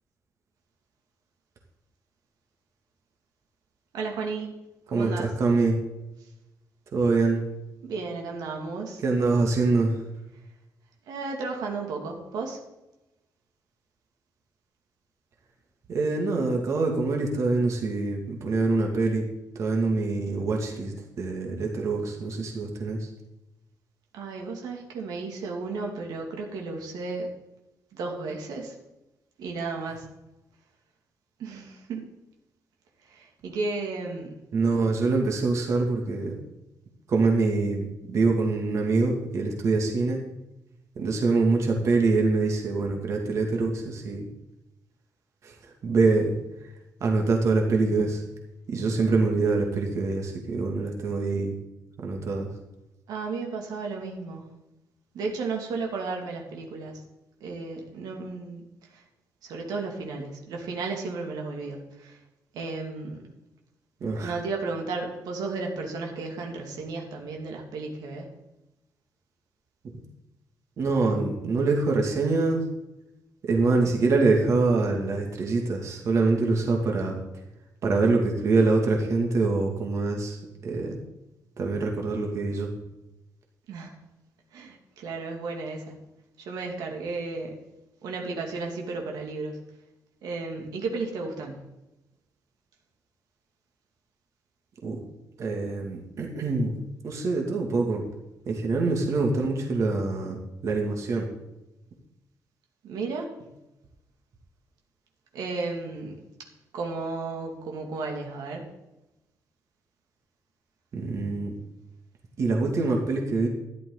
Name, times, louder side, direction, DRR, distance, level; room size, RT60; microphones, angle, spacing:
voice 1, 3.9-4.6 4.9-5.3 7.8-9.0 11.1-12.6 24.1-27.3 27.9-28.7 29.4-30.1 31.4-32.0 33.1-34.4 53.1-54.5 55.1-57.0 57.4-58.6 58.9-59.0 59.4-62.2 62.5-63.2 64.2-68.3 83.7-84.0 84.5-86.1 86.4-87.6 88.0-89.6 90.2-91.6 102.8-103.3 105.3-106.2 106.7-108.7, right 3 dB, 90° right, 1 dB, 2.4 m, -33 dB
voice 2, 4.9-5.8 6.9-7.4 9.0-9.9 15.9-19.3 19.6-23.1 34.5-36.4 37.1-40.2 41.0-44.3 45.4-46.3 47.0-48.2 48.7-51.5 52.0-52.5 64.0-64.3 70.8-72.6 73.4-77.2 77.8-80.4 80.6-81.0 81.6-82.7 94.8-95.0 95.4-96.7 97.0-98.0 98.5-100.4 100.6-101.3 110.9-111.5 112.4-113.5, right 3 dB, 50° right, 1 dB, 2.2 m, -25 dB
13.0 x 11.0 x 4.0 m, 0.97 s
cardioid pair, 145°, 7 cm